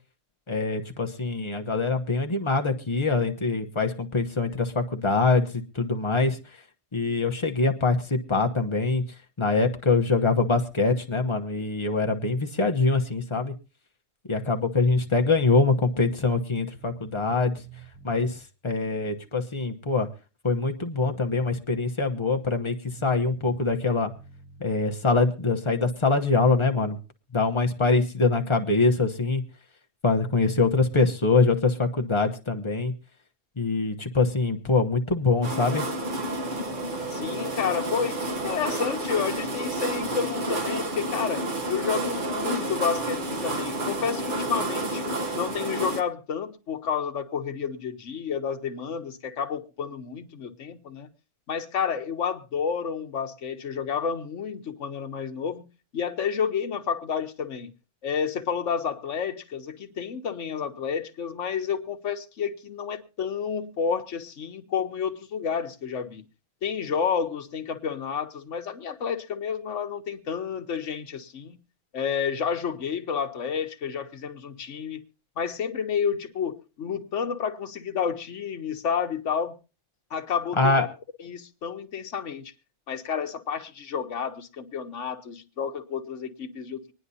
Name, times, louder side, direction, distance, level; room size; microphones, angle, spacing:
voice 1, 0.5-6.4 6.9-9.0 9.4-13.5 14.3-17.5 18.0-20.1 20.4-22.8 23.0-24.1 24.6-27.0 27.3-29.4 30.0-32.9 33.6-35.8 80.6-80.9, left 3 dB, 25° left, 1.0 m, -24 dB
sound 1, 16.7-18.4 20.6-20.7 21.0-21.7 22.9-24.7, right 6 dB, 25° right, 7.7 m, -48 dB
sound 2, 35.4-46.0, right 1 dB, 40° right, 1.2 m, -30 dB
voice 2, 37.1-45.0 45.3-51.1 51.5-55.7 55.9-57.7 58.0-66.2 66.6-71.6 71.9-75.0 75.4-79.5 80.1-80.9 81.2-82.5 82.9-86.9, left 7 dB, 75° left, 1.4 m, -30 dB
25.0 x 9.8 x 2.7 m
omnidirectional pair, 1.3 m